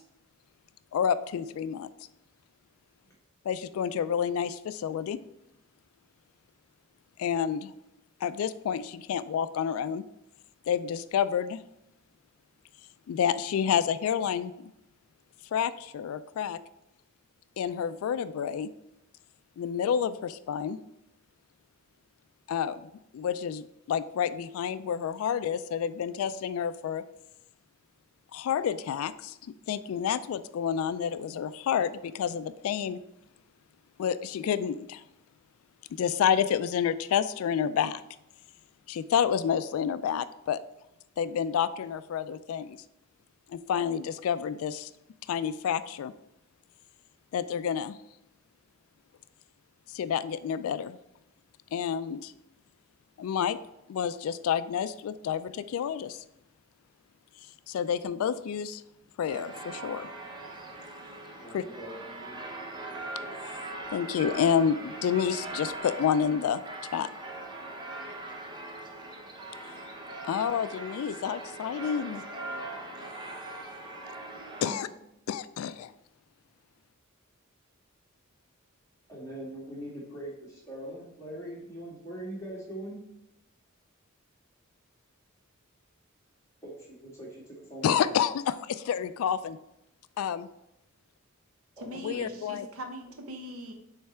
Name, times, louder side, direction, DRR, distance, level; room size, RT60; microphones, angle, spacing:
voice 1, 0.9-1.9 3.5-5.2 7.2-7.7 8.2-10.0 10.7-11.6 13.1-14.7 15.5-16.6 17.6-18.7 19.6-20.8 22.5-27.0 28.3-29.4 29.7-33.0 34.0-35.0 35.9-38.0 38.9-40.6 41.2-42.8 43.5-44.9 45.3-46.1 47.3-48.0 49.9-51.0 51.7-52.3 53.2-53.6 53.9-56.2 57.7-58.8 59.2-60.1 61.5-61.6 63.9-66.6 66.9-67.1 70.2-72.2 74.6-74.9 75.3-75.9 87.8-89.6 90.2-90.5 92.0-92.7, left 8 dB, 80° left, 16 dB, 0.3 m, -29 dB
sound 1, 59.3-74.7, right 2 dB, 20° right, 0.7 m, -41 dB
voice 2, 61.4-62.4 74.6-74.9 79.1-83.0 86.6-88.0 91.8-92.2, right 1 dB, 15° left, -5 dB, 1.9 m, -42 dB
voice 3, 91.8-93.7, equal, 85° right, 5 dB, 0.9 m, -41 dB
6.8 x 3.2 x 4.4 m, 0.84 s
head